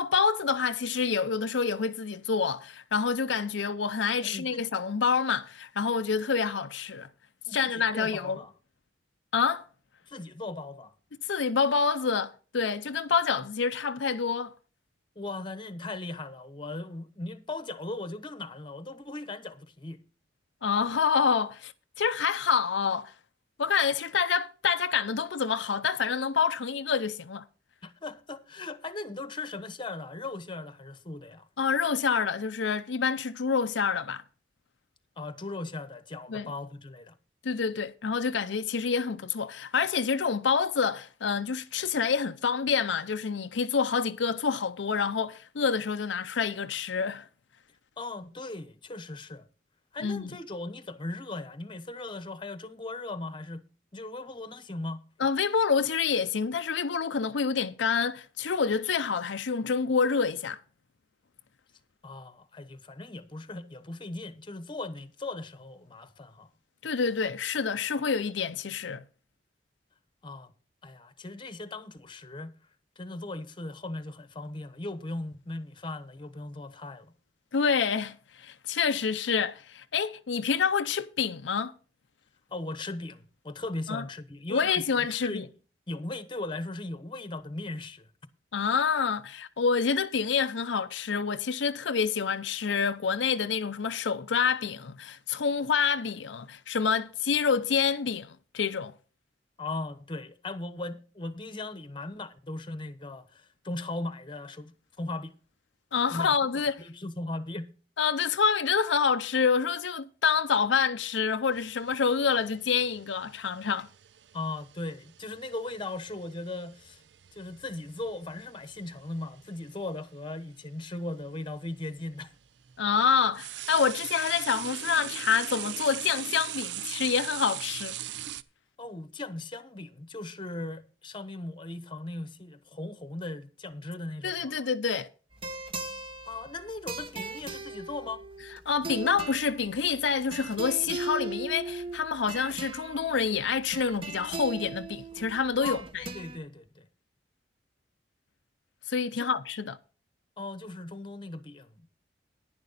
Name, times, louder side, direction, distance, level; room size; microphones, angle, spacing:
voice 1, 0.0-7.1 7.5-8.4 9.3-9.6 11.3-14.5 20.6-21.7 22.0-23.1 23.6-27.4 31.6-34.2 36.3-36.5 37.4-47.3 50.0-50.3 55.2-60.6 66.8-69.0 77.5-81.7 83.9-84.0 84.5-85.4 88.5-98.9 105.9-106.8 108.0-113.9 122.8-128.0 134.2-135.1 138.7-146.0 148.9-149.8, left 6 dB, 80° left, 0.6 m, -27 dB
voice 2, 4.2-4.6 7.5-8.5 10.1-10.9 15.2-20.0 27.8-31.5 35.2-37.2 48.0-49.5 49.9-53.6 53.9-55.1 62.0-66.5 70.2-70.5 70.8-72.5 73.0-77.1 82.5-85.5 85.9-88.1 99.6-105.3 106.1-106.3 106.8-107.7 114.3-117.0 117.3-122.3 128.8-134.5 136.2-138.2 145.6-146.9 149.2-149.4 150.4-151.9, left 2 dB, 25° left, 1.0 m, -38 dB
sound 1, 111.5-119.7 120.8-120.9 121.7-128.4, right 12 dB, 70° right, 0.5 m, -41 dB
sound 2, 135.3-146.4, right 3 dB, 30° right, 1.2 m, -39 dB
10.5 x 10.5 x 4.0 m
head